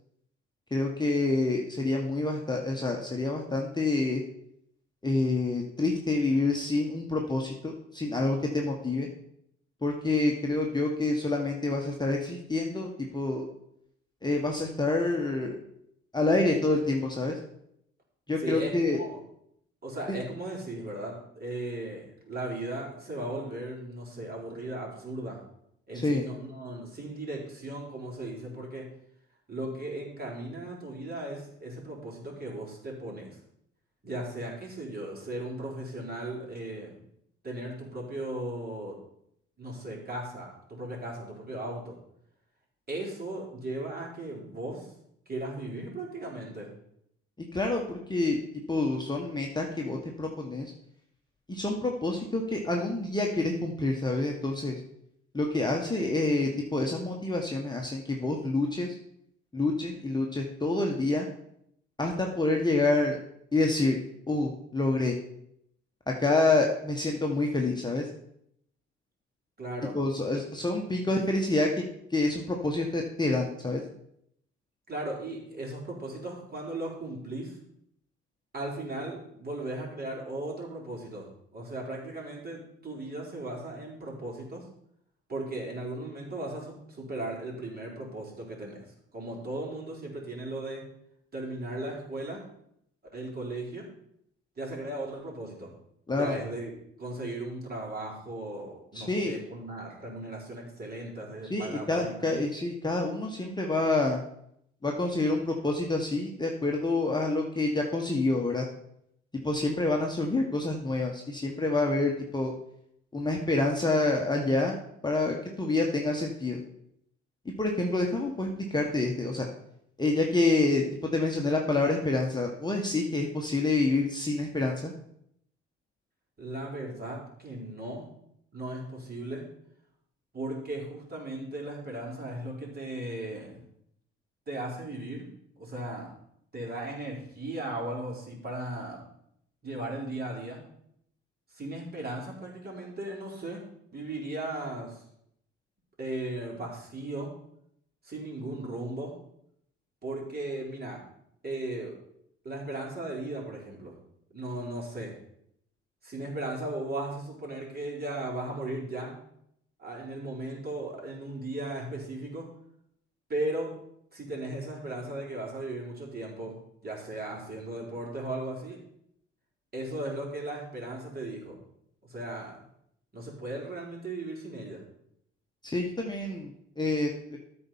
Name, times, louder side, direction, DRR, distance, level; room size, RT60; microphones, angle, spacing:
voice 1, 0.7-4.2 5.0-9.1 9.8-13.5 14.2-15.6 16.1-17.4 18.3-19.0 20.1-20.2 25.9-26.2 47.4-48.4 48.7-50.7 51.5-54.8 55.3-58.9 59.5-61.3 62.0-63.2 63.5-64.0 64.3-65.2 66.1-68.1 69.9-71.7 72.1-73.8 96.1-96.3 98.9-99.4 101.5-104.2 104.8-108.7 109.4-112.5 113.1-114.8 115.0-116.6 117.4-119.5 120.0-124.9 175.6-177.4, left 2 dB, 15° left, 0 dB, 1.4 m, -27 dB
voice 2, 18.4-19.2 19.8-25.4 25.9-28.9 29.5-33.4 34.0-37.0 37.4-39.0 39.6-42.0 42.9-44.9 45.3-46.7 69.6-70.0 70.3-70.4 74.9-77.6 78.5-84.6 85.3-88.9 89.1-90.8 91.3-92.4 93.1-93.9 94.6-95.7 96.1-96.7 97.0-102.3 126.4-128.1 128.5-129.4 130.3-133.6 134.5-135.2 135.6-136.1 136.5-139.0 139.6-140.6 141.5-145.0 146.0-147.3 148.0-149.1 150.0-151.0 151.4-151.9 152.4-154.0 154.3-155.1 156.0-159.1 159.8-162.5 163.3-163.7 164.1-166.5 166.8-168.8 169.7-171.6 172.0-172.5 173.1-174.8, right 1 dB, 30° right, -2 dB, 4.3 m, -37 dB
13.0 x 4.5 x 5.7 m, 0.73 s
figure-of-eight pair, 50°, 32 cm